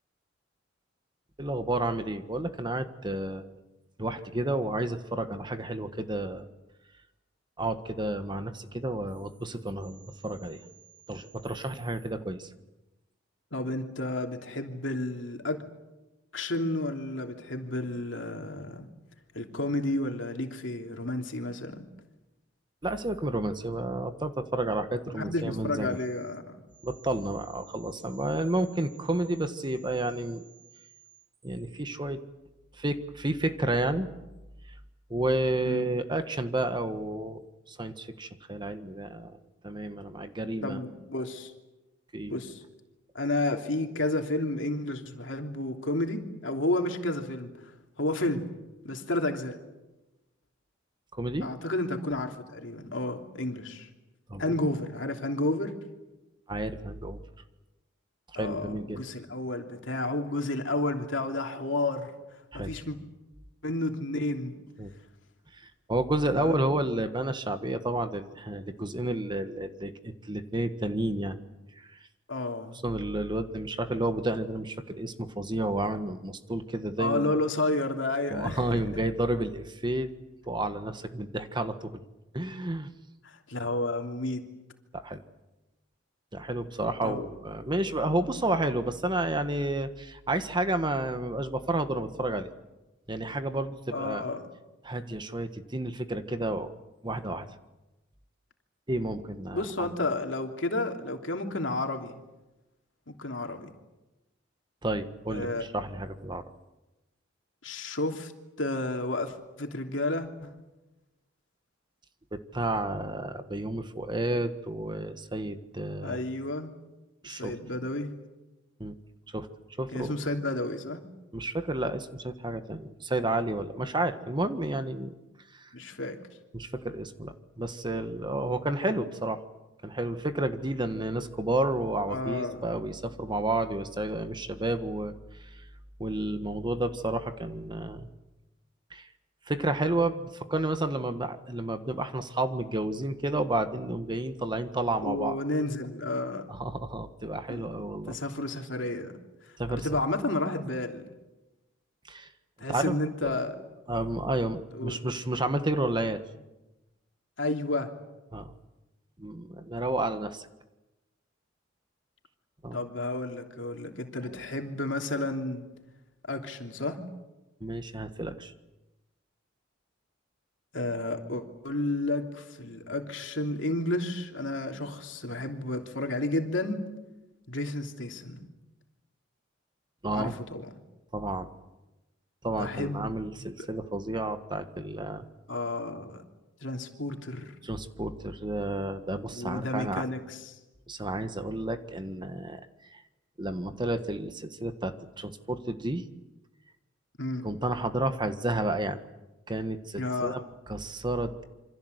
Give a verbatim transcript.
ايه الاخبار؟ عامل ايه؟ بقول لك انا قاعد آه، لوحدي كده وعايز اتفرج على حاجه حلوه كده. اقعد كده مع نفسي كده و- واتبسط وانا بتفرج عليها. طب ما ترشح لي حاجه كده كويسه. طب انت بتحب الاكشن ولا بتحب ال- آه، الكوميدي ولا ليك في رومانسي مثلا؟ لا سيبك من الرومانسي بقى، بطلت اتفرج على حاجات محدش رومانسيه من بيتفرج زمان. عليه. بطلنا بقى خلصنا بقى. ممكن كوميدي بس يبقى يعني يعني في شويه فيك في فكره يعني، مم. واكشن بقى او ساينس فيكشن خيال علمي بقى. تمام انا مع الجريمه. طب بص اوكي. بص انا في كذا فيلم انجلش بحبه كوميدي، او هو مش كذا فيلم، هو فيلم بس تلات اجزاء. كوميدي. اعتقد انت هتكون عارفه تقريبا، اه انجلش. طب هانج اوفر، عارف هانج اوفر؟ عارف هانج اوفر. حلو اه جميل جدا. الجزء الاول بتاعه الجزء الاول بتاعه ده حوار، حلو. مفيش منه اتنين. مم. هو الجزء الأول هو اللي بنى الشعبية طبعا لل- للجزئين ال- ال- ال- الاتنين التانيين يعني. اه خصوصا ال- الواد اللي مش عارف اللي هو أبو دقن ده، أنا مش فاكر اسمه، فظيع وعامل مسطول كده اه اللي دايما. هو القصير ده، ايوه. وآه يوم جاي ضارب الإفيه تقع على نفسك من الضحك على طول. لا هو مميت. لا حلو. لا حلو بصراحة. طب وماشي بقى، هو بص هو حلو بس أنا يعني عايز حاجة ما مبقاش بفرهد وأنا بتفرج عليه. يعني حاجة برضو تبقى اه هادية شوية، تديني الفكرة كده واحدة واحدة. ايه ممكن بص، هو انت عندك؟ لو كده لو كده ممكن عربي، ممكن عربي. طيب قول لي، آه اشرح لي حاجة في العربي. شفت آه وقفة رجالة؟ بتاع بيومي فؤاد وسيد. ايوه، سيد شفت. بدوي. مم. شفت شفت كان اسمه رؤ- سيد بدوي صح؟ مش فاكر، لا اسمه سيد حاجة تانية، سيد علي ولا مش عارف، المهم يعني. مش فاكر. مش فاكر اسمه لا، بس ال- هو كان حلو بصراحة. كان حلو، الفكرة جديدة إن ناس كبار وعواجيز اه بقى بيسافروا مع بعض ويستعيدوا أيام الشباب و... والموضوع ده بصراحة كان فكرة حلوة. بتفكرني مثلا لما بنبقى لما بنبقى احنا اصحاب متجوزين كده وبعدين نقوم جايين طالعين طالعة مع بعض. وننزل آه اه بتبقى حلوة أوي والله. تسافر سفرية. سافر بتبقى سفر. عامة راحة بال، انت تحس ان عارف. انت أم ايوه، مش تقول مش مش عمال تجري ولا العيال. ايوه. اه. م- مروق على نفسك. اه. طب هقول لك هقول لك انت بتحب مثلا اكشن صح؟ ماشي هات في الاكشن. آه، اقول لك في الاكشن انجلش، انا شخص بحب اتفرج عليه جدا. جيسون ستيسن، اه عارفه طبعا. طبعا. طبعا كان بحب عامل سلسلة فظيعة بتاعت آه ترانسبورتر الترانسبورتر ده. ده بص وذا عارف انا. ميكانكس. بس انا عايز اقول لك ان لما طلعت السلسلة بتاعت الترانسبورتر دي كنت انا حاضرها في عزها بقى يعني. كانت سلسلة اه مكسرة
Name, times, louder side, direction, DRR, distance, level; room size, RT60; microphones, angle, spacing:
voice 1, 1.4-3.5 4.0-6.5 7.6-10.6 11.1-12.5 22.8-26.0 26.8-30.4 31.4-32.2 32.8-34.1 35.1-37.4 37.7-39.4 39.6-40.8 42.1-42.3 51.1-51.5 54.3-54.5 56.5-57.2 58.3-59.0 62.5-62.7 64.8-64.9 65.5-71.4 71.8-72.0 72.7-77.3 78.3-80.1 80.5-82.0 82.3-82.9 84.9-85.2 86.3-92.5 93.1-94.3 94.8-96.7 97.0-97.5 98.9-99.9 104.8-106.4 112.3-116.2 117.2-117.6 118.8-119.0 119.3-119.5 119.8-120.3 121.3-125.2 125.5-125.7 126.5-129.4 129.8-135.1 135.4-135.6 136.0-138.1 138.9-139.1 139.5-145.4 146.5-148.2 149.6-149.9 152.0-152.3 152.7-152.9 153.2-153.3 153.9-156.2 158.3-158.5 159.2-160.5 162.6-162.8 167.6-168.5 180.0-180.3 181.1-181.5 182.4-185.2 187.6-190.0 190.9-192.6 192.9-193.0 193.4-196.0 197.4-199.0 199.5-200.4 200.7-201.4, right 1 dB, 25° right, 9 dB, 1.5 m, -31 dB
voice 2, 13.5-15.6 16.3-18.9 19.3-21.9 25.1-26.6 35.6-35.8 40.6-41.5 42.3-42.6 43.1-47.5 48.0-48.5 48.8-49.6 51.4-53.9 54.4-55.7 58.3-62.1 62.5-63.0 63.6-64.6 66.3-66.7 72.3-72.8 77.0-79.0 83.2-84.4 87.0-87.3 93.9-94.5 99.5-102.2 103.1-103.7 105.3-105.6 107.6-108.3 108.6-110.5 116.0-116.7 117.2-118.1 119.9-121.0 125.7-126.2 132.1-132.6 145.0-146.5 147.5-147.7 148.1-149.1 149.7-151.0 152.6-153.6 154.7-155.0 157.4-157.9 162.7-165.6 166.3-167.0 170.7-176.9 177.5-178.5 180.1-180.7 182.5-183.1 185.5-186.2 186.6-187.5 189.3-190.6 197.2-197.4 200.0-200.4, left 2 dB, 70° left, 3 dB, 3.1 m, -31 dB
27.5 x 25.5 x 8.1 m, 1.0 s
head